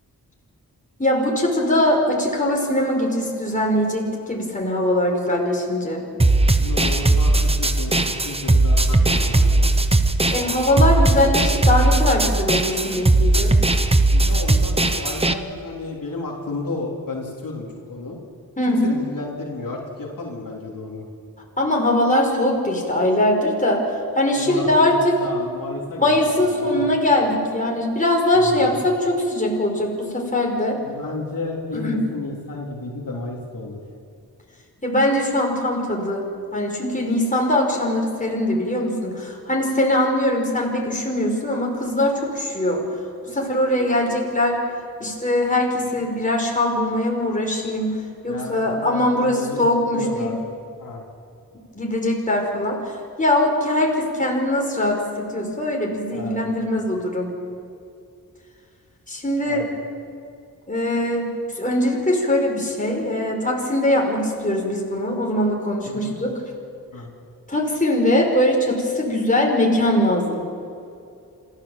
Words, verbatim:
Ya bu çatıda açık hava sinema gecesi düzenleyecektik ya biz hani havalar güzelleşince. E havalar güzelleşti daha ne kadar güzel olması gerekiyordu. Hani benim aklımda o. Ben istiyordum çok onu. Hı hı. Kimse dillendirmiyor. Artık yapalım bence de onu. Ama havalar soğuktu işte aylardır da. Hani şimdi Olabilir. artık Tamam, Mayıs'a Mayıs'ın geçelim. sonuna geldik yani. Biraz daha şey yapsak çok sıcak olacak bu sefer de. Bence en iyisi Nisan gibiydi de Mayıs da olur. Ya bence şu an tam tadı. Hani çünkü Nisan'da akşamları serindi biliyor musun? Hani seni anlıyorum sen pek üşümüyorsun ama kızlar çok üşüyor. Bu sefer oraya gelecekler işte herkese birer şal bulmaya mı uğraşayım? Ya Yoksa aman zaten burası öyle soğukmuş deyip yapıyorlar. Ha. gidecekler falan. Ya o ki herkes kendini nasıl rahat hissediyorsa öyle bizi Yani ilgilendirmez o durum. Şimdi aynen. Ee, biz öncelikle şöyle bir şey, e, Taksim'de yapmak istiyoruz biz bunu. O zaman da konuşmuştuk. Hı. Taksim'de böyle çatısı güzel mekan lazım.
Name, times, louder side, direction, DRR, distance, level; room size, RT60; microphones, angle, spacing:
voice 1, 1.0-6.0 10.3-13.6 18.6-19.0 21.6-23.8 24.2-25.2 26.0-30.8 31.8-32.0 34.8-36.2 36.5-42.8 43.3-44.6 45.0-48.0 48.2-50.3 51.8-52.8 53.2-57.3 59.1-59.6 60.7-61.3 61.6-66.3 67.5-70.4, left 1 dB, 25° left, -1 dB, 5.2 m, -21 dB
sound 1, 6.2-15.3, right 2 dB, 15° right, 1.0 m, -18 dB
voice 2, 6.6-9.7 14.1-18.2 18.6-21.1 24.3-26.8 28.3-28.7 30.8-33.8 48.3-50.4 50.7-51.1 56.1-56.4 59.4-59.6 65.9-66.2 66.9-67.2, left 3 dB, 70° left, -2 dB, 3.5 m, -32 dB
27.5 x 15.0 x 7.3 m, 2.5 s
wide cardioid pair, 95°, 35 cm